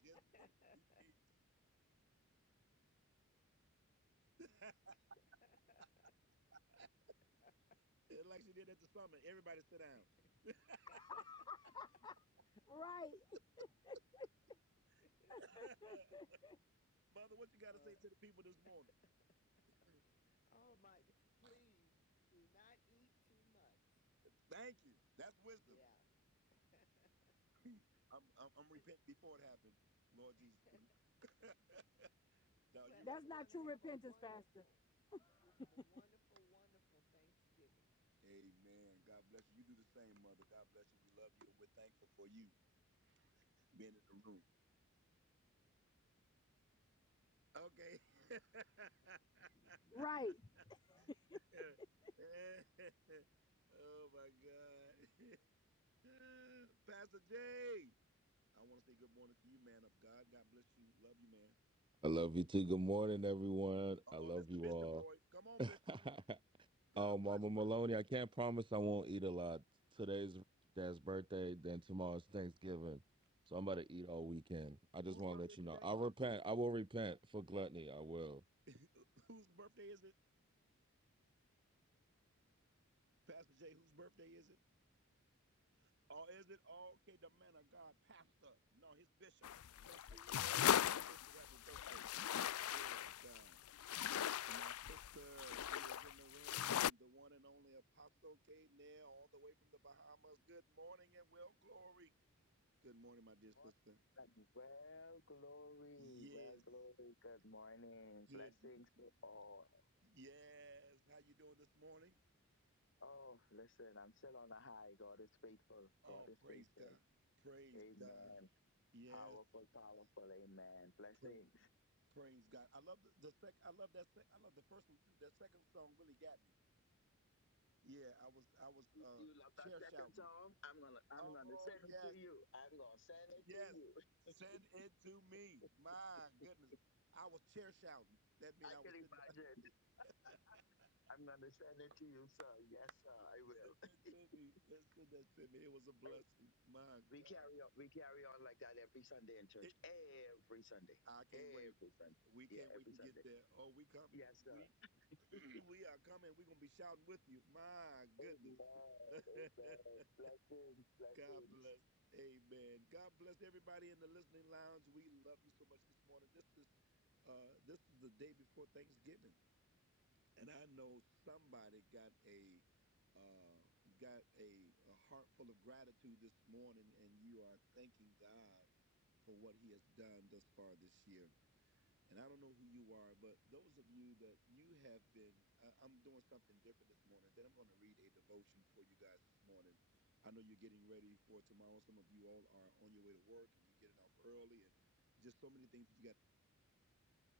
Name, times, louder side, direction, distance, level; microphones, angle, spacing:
voice 1, 0.1-1.0 5.4-5.8 7.4-7.5 10.9-11.2 11.6-11.8 15.0-15.4 17.7-18.0 18.6-18.7 20.0-22.0 22.3-24.0 25.7-26.1 26.5-27.3 28.7-28.9 30.4-30.8 32.9-34.8 35.5-37.9, left 3 dB, 35° left, 6.5 m, -71 dB
voice 2, 4.4-5.0 6.7-6.9 8.1-10.1 10.4-11.0 13.9-14.0 15.3-16.4 17.1-18.0 18.2-18.8 19.9-20.0 24.2-25.8 27.6-27.8 28.1-29.7 30.1-30.9 31.2-32.1 32.7-33.1 38.2-41.9 42.2-42.5 43.1-43.3 43.7-44.4 47.5-50.0 51.0-51.1 51.5-51.8 52.2-53.2 53.7-55.4 56.0-57.9 58.5-61.5 64.1-65.8 66.9-67.4 75.1-75.9 78.7-80.1 83.3-84.6 85.8-89.5 89.8-92.1 92.7-93.6 94.4-102.1 102.8-104.0 106.0-106.6 108.3-108.7 110.0-112.2 116.0-117.0 117.4-118.4 118.9-119.4 121.2-121.4 122.1-126.5 127.8-129.3 129.6-130.2 131.2-132.1 133.5-133.7 134.4-136.7 137.1-138.9 139.3-139.4 139.6-139.7 140.0-140.4 140.8-140.9 143.6-147.5 149.6-149.7 151.0-151.7 152.3-154.2 154.5-154.7 155.3-158.5 159.1-160.0 161.1-161.8 162.1-165.8 166.1-166.7 167.2-169.4 170.4-172.6 173.1-178.7 179.3-181.3 182.1-189.8 190.2-194.7 195.2-196.1, right 2 dB, 50° right, 5.2 m, -59 dB
voice 3, 11.0-12.1 12.7-13.2 13.6-14.3 15.3-16.6 33.0-34.4 35.1-35.5 49.9-50.4 50.7-51.4, left 3 dB, 20° left, 0.4 m, -51 dB
voice 4, 62.0-65.0 65.6-66.4 67.0-69.6 69.9-70.4 70.8-73.0 73.5-78.4 90.1-90.4, right 2 dB, 20° right, 0.8 m, -42 dB
Water waves, 89.4-96.9, left 9 dB, 85° left, 0.5 m, -40 dB
voice 5, 104.2-109.8 113.0-117.0 117.7-118.5 119.1-121.5 128.9-133.9 134.3-134.4 138.6-139.6 140.0-140.6 141.1-143.7 144.0-144.1 146.0-146.2 147.1-151.0 151.3-152.1 152.5-153.2 154.1-154.7 155.3-155.4 158.2-161.5, left 2 dB, 55° left, 4.0 m, -57 dB
head